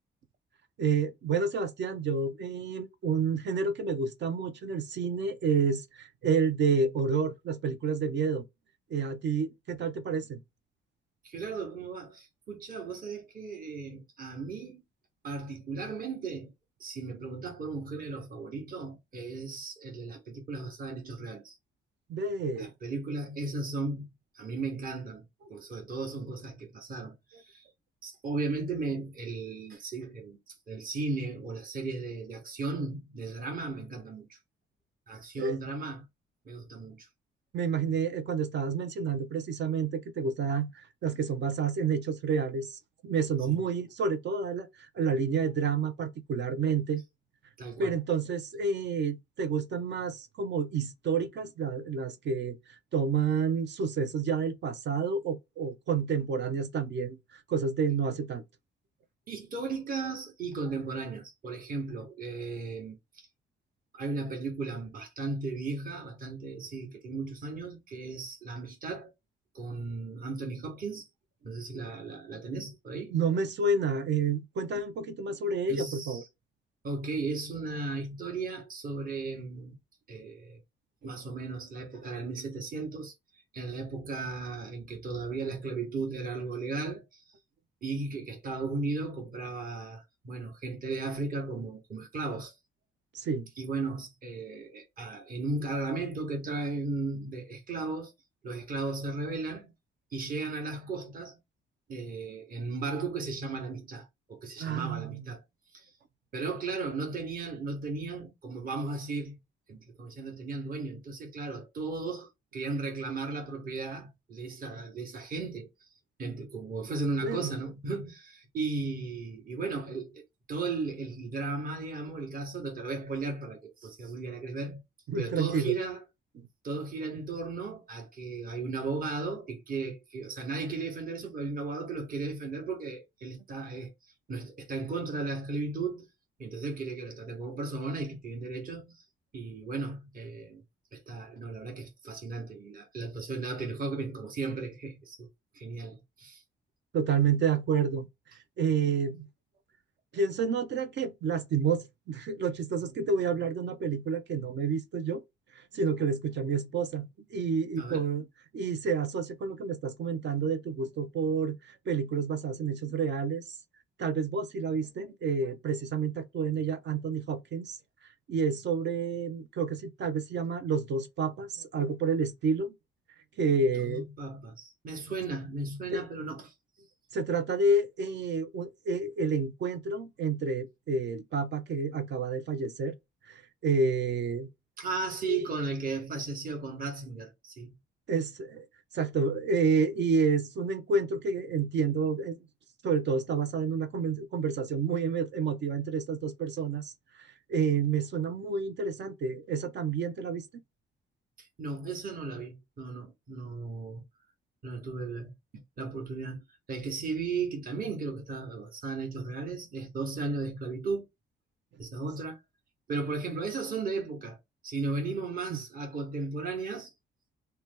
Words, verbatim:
Eh, bueno, Sebastián, yo eh, un género que me gusta mucho en el cine es el de horror, las películas de miedo. Eh, ¿a ti qué tal te parecen? Gerardo, ¿cómo va? Escucha, vos sabés que eh, a mí, particularmente, si me preguntás por un género favorito, es el de las películas basadas en hechos reales. Las Ve, películas, esas son, a mí me encantan, porque sobre todo son cosas que pasaron. Obviamente me, el, ci- el, el cine o las series de, de acción, de drama, me encanta mucho. Acción, eh, drama, me gusta mucho. me imaginé eh, cuando estabas mencionando precisamente que te gustan las que son basadas en hechos reales. Me sonó Sí, muy, sobre todo a la, a la línea de drama particularmente. tal Pero cual. entonces, eh, ¿te gustan más como históricas, la- las que toman sucesos ya del pasado o, o contemporáneas también, cosas de no hace tanto? Históricas y contemporáneas. Por ejemplo, eh, hay una película bastante vieja, bastante, sí, que tiene muchos años, que es La Amistad con Anthony Hopkins. No sé si la, la, la tenés por ahí. No me suena. Eh, cuéntame un poquito más sobre ella, por favor. Es, ok, es una historia sobre mm, eh, más o menos la época del mil setecientos, en la época en que todavía la esclavitud era algo legal y que, que Estados Unidos compraba, bueno, gente de África como, como esclavos. Sí, Y bueno, eh, a- en un cargamento que traen de esclavos, los esclavos se rebelan y llegan a las costas eh, en un barco que se llama La Amistad, o que se llamaba La ah, Amistad. Pero claro, no tenían, no tenían, como vamos a decir, entre comillas, no tenían dueño. Entonces, claro, todos querían reclamar la propiedad de esa, de esa gente, entre- como fuesen una cosa, ve, ¿no? Y, y bueno, el- todo el, el drama, digamos, el caso, no te lo voy a spoilear para que por si algún día la querés ver, pero todo tranquilo. gira, todo gira en torno a que hay un abogado que quiere, que- o sea, nadie quiere defender eso, pero hay un abogado que los quiere defender porque él está, eh, no es- está en contra de la esclavitud y entonces quiere que los traten como personas y que tienen derechos. Y bueno, eh, está, no, la verdad que es fascinante. Y la, la actuación de Anthony Hopkins, como siempre, es genial. Totalmente de acuerdo. Eh, pienso en otra que, lastimosa. Lo chistoso es que te voy a hablar de una película que no me he visto yo, sino que la escuché a mi esposa. Y, y, A ver, por, y se asocia con lo que me estás comentando de tu gusto por películas basadas en hechos reales. Tal vez vos sí la viste. Eh, precisamente actúa en ella Anthony Hopkins. Y es sobre, creo que sí, tal vez se llama Los dos papas, algo por el estilo, los que dos papas. Me suena, me suena, eh, pero no. se trata de eh, un- eh, el encuentro entre eh, el Papa que acaba de fallecer. eh, Ah, sí, con el que falleció con Ratzinger, sí. es eh, exacto, eh, y es un encuentro que entiendo, eh, sobre todo está basado en una conven- conversación muy emo- emotiva entre estas dos personas. Eh, me suena muy interesante. ¿Esa también te la viste? No, esa no la vi. No, no, no, no tuve la, la oportunidad. La que sí vi, que también creo que está basada en hechos reales, es doce años de esclavitud. Esa es otra. Pero, por ejemplo, esas son de época. Si nos venimos más a contemporáneas,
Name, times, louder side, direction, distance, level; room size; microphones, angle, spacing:
voice 1, 0.8-8.4 8.9-10.4 22.1-22.7 35.4-35.6 37.5-47.0 47.8-58.4 73.1-76.2 81.0-81.1 93.1-93.5 104.6-105.2 117.2-117.5 125.1-125.7 146.9-148.1 148.6-149.3 150.1-155.2 155.5-158.3 158.5-163.6 164.0-167.8 168.3-172.7 173.4-174.1 175.9-176.0 177.1-182.9 183.3-184.5 185.3-185.4 188.1-188.6 188.9-192.4 192.8-200.5 215.5-215.6, right 5 dB, 60° right, 0.5 m, -29 dB
voice 2, 11.2-14.8 15.2-16.5 16.8-21.6 22.6-24.1 24.3-27.7 28.0-34.4 35.1-36.0 36.4-37.1 43.5-43.6 47.6-48.0 59.3-63.3 63.9-69.1 69.5-71.1 71.4-73.1 75.7-76.3 76.8-79.8 80.1-80.6 81.0-83.1 83.5-87.3 87.8-92.6 93.6-98.1 98.4-99.7 100.1-101.4 101.9-105.4 105.7-105.9 106.3-109.4 109.7-115.7 116.2-124.8 125.1-126.0 126.6-136.1 136.4-139.0 139.3-140.6 140.9-145.3 145.5-146.4 157.8-158.1 173.7-176.5 184.8-187.7 201.4-204.0 204.6-211.1 211.8-212.4 212.9-214.4 214.6-216.9, right 3 dB, 45° right, 1.0 m, -36 dB
2.8 x 2.1 x 3.3 m
cardioid pair, 100°, 21 cm